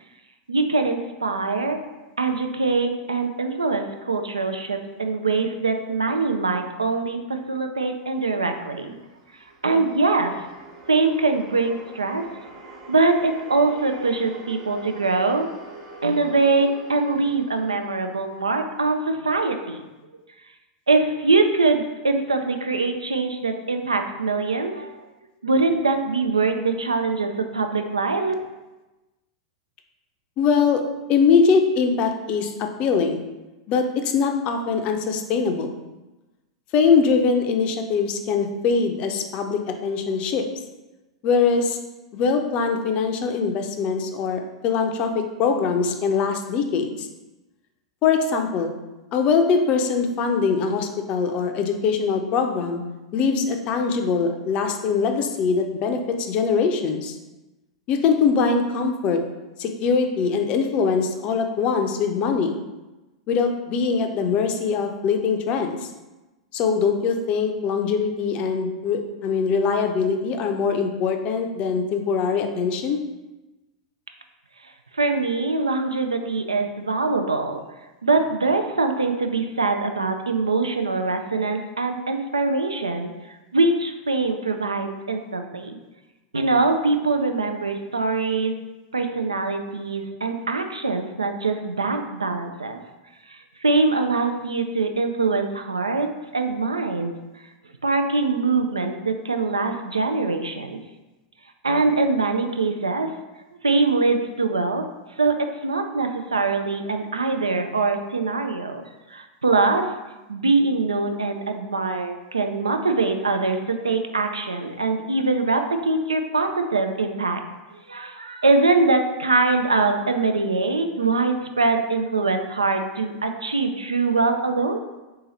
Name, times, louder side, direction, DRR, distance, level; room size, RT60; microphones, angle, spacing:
voice 1, 0.5-1.8 2.2-8.9 9.6-10.4 10.9-12.3 12.9-15.5 16.0-19.8 20.9-24.9 25.4-28.3 74.6-77.6 78.0-83.1 83.5-85.8 86.3-88.6 88.9-92.8 93.3-96.1 96.3-97.1 97.8-100.8 101.6-103.1 103.6-104.9 105.2-109.9 110.3-117.4 117.9-124.8, right 3 dB, 85° right, 5 dB, 0.4 m, -23 dB
sound 1, 8.5-18.9, right 2 dB, 50° right, 1.0 m, -44 dB
voice 2, 30.4-30.8 31.1-33.2 33.7-35.8 36.7-40.5 41.2-41.8 42.1-47.1 48.0-48.7 49.1-52.8 53.1-57.1 57.9-59.2 59.6-62.6 63.3-65.8 66.5-73.0, left 5 dB, 40° left, 5 dB, 0.5 m, -22 dB
3.8 x 2.8 x 3.9 m, 1.1 s
figure-of-eight pair, 95°, 3 cm